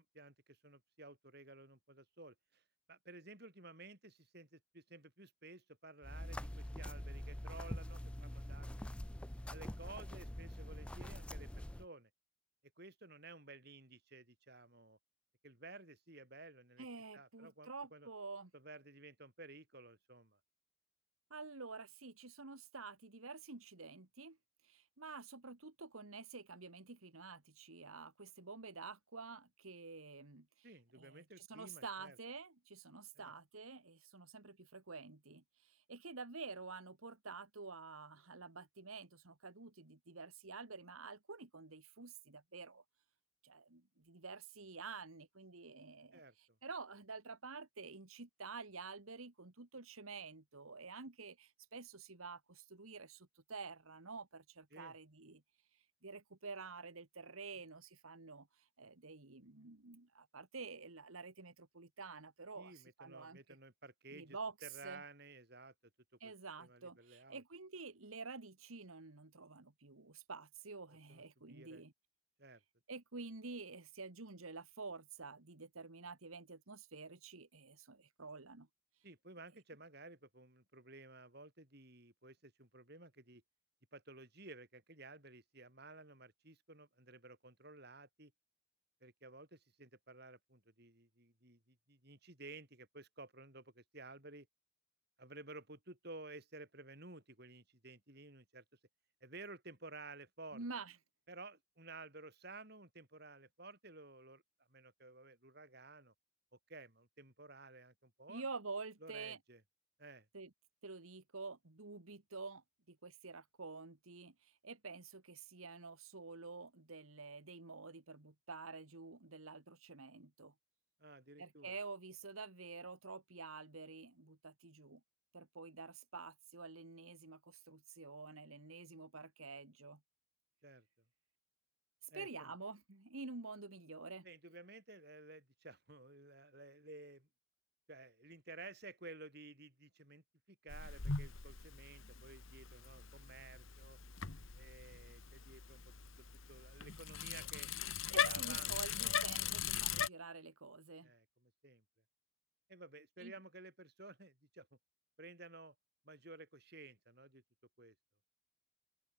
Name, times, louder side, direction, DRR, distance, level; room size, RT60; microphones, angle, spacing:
voice 1, 0.0-2.6 2.9-8.9 9.5-12.1 12.8-15.0 15.4-16.9 17.1-18.1 18.5-20.4 30.6-32.2 33.1-33.3 46.1-46.3 54.7-54.9 62.6-65.7 66.2-66.3 66.6-67.4 70.9-71.8 72.4-72.6 79.0-83.4 83.9-88.3 89.0-94.5 95.2-98.6 99.2-100.6 101.3-104.4 104.7-106.1 106.7-108.4 109.0-109.6 110.0-110.3 121.0-121.8 130.6-130.8 132.1-132.5 134.2-137.3 137.9-144.0 144.5-145.9 146.5-147.7 148.1-149.2 151.0-151.8 152.7-154.7 155.2-155.7 156.0-157.4 157.8-157.9, right 2 dB, 50° right, 6.7 m, -55 dB
sound 1, 6.0-11.8, left 1 dB, 5° left, 0.4 m, -45 dB
voice 2, 16.8-18.5 21.3-24.4 24.6-42.8 43.4-55.4 55.7-63.6 64.1-65.0 66.2-71.9 72.9-78.7 100.5-101.0 108.3-109.4 110.3-110.5 110.8-120.5 121.4-125.0 125.3-130.0 132.0-134.2 148.1-151.1 153.2-153.3, right 4 dB, 85° right, 1.8 m, -49 dB
Bicycle, 140.7-150.1, left 7 dB, 70° left, 1.5 m, -40 dB
open air
head